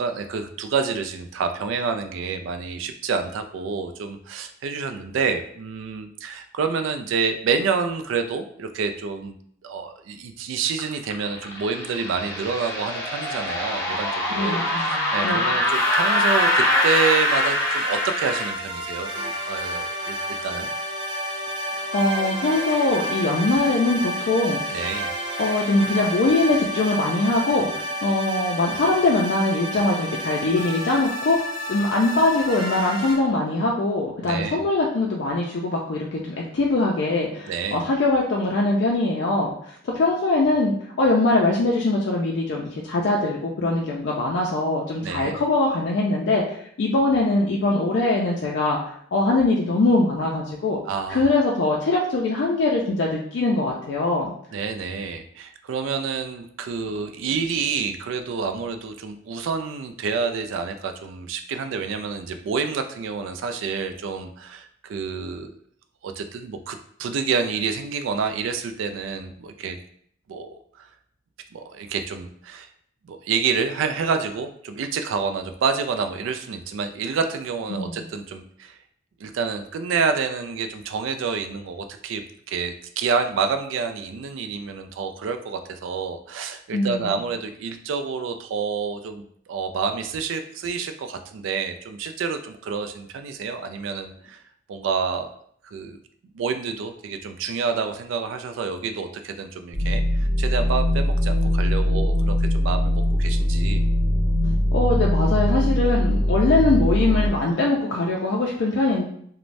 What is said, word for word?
아 네 그 두 가지를 지금 다 병행하는 게 많이 쉽지 않다고 좀 해 주셨는데 음 그러면은 인제 매년 그래도 이렇게 좀 어 이 이 이 시즌이 되면은 좀 모임들이 많이 늘어나고 하는 편이잖아요 일반적으로. 네 그러면 좀 음. 평소 그때마다 좀 어떻게 하시는 편이세요? 어 일 일단은? 어 평소 이 연말에는 보통 네. 어 좀 그냥 모임에 집중을 많이 하고 어 막 사람들 만나는 일정을 되게 잘 미리미리 짜 놓고 좀 안 빠지고 웬만하면 참석 많이 하고 그다음에 네. 선물 같은 것도 많이 주고받고 이렇게 좀 액티브하게 어 네. 사교 활동을 하는 편이에요. 그래서 평소에는 어 연말에 말씀해 주신 것처럼 일이 좀 이렇게 잦아들고 그러는 경우가 많아서 좀 잘 네. 커버가 가능했는데 이번에는 이번 올해에는 제가 어 하는 일이 너무 많아 가지고 아. 그래서 더 체력적인 한계를 진짜 느끼는 것 같아요. 네네. 그러면은 그 일이 그래도 아무래도 좀 우선돼야 되지 않을까 좀 싶긴 한데 왜냐면은 인제 모임 같은 경우는 사실 좀 그 어쨌든 뭐 급 부득이한 일이 생기거나 이랬을 때는 뭐 이렇게 뭐 뭐 이렇게 좀 뭐 얘기를 해 해 가지고 좀 일찍 가거나 좀 빠지거나 뭐 이럴 수는 있지만 일 같은 경우는 음. 어쨌든 좀 일단은 끝내야 되는 게 좀 정해져 있는 거고 특히 이렇게 기한 마감 기한이 있는 일이면은 더 그럴 것 같아서 일단은 음. 아무래도 일적으로 더 좀 어 마음이 쓰실 쓰이실 것 같은데 좀 실제로 좀 그러신 편이세요? 아니면은 뭔가 그 모임들도 되게 좀 중요하다고 생각을 하셔서 여기도 어떻게든 좀 이렇게 최대한 빠 빼먹지 않고 가려고 그렇게 좀 마음을 먹고 계신지. 어 네 맞아요. 사실은 원래는 모임을 안 빼먹고 가려고 하고 싶은 편인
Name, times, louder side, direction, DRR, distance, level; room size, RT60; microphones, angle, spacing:
voice 1, 0.0-9.4 9.6-20.7 24.7-25.1 34.2-34.6 37.5-37.8 45.0-45.4 50.9-51.3 54.5-65.5 66.0-69.8 70.3-70.5 70.8-70.9 71.5-72.7 73.0-78.7 79.2-94.4 94.7-95.3 95.6-96.0 96.3-103.8, right 5 dB, 90° right, 7 dB, 0.3 m, -28 dB
sound 1, 10.8-18.5, left 1 dB, 15° left, 0.6 m, -23 dB
voice 2, 14.3-15.4 21.8-24.9 25.4-31.4 31.7-48.8 49.1-50.8 51.1-54.3 77.7-78.0 86.7-87.2 104.7-109.1, left 2 dB, 60° left, -3 dB, 0.4 m, -22 dB
sound 2, 15.6-33.1, equal, 25° right, 0.7 m, -30 dB
sound 3, 99.7-107.3, left 1 dB, 70° right, 0.9 m, -21 dB
2.5 x 2.1 x 3.1 m, 0.65 s
head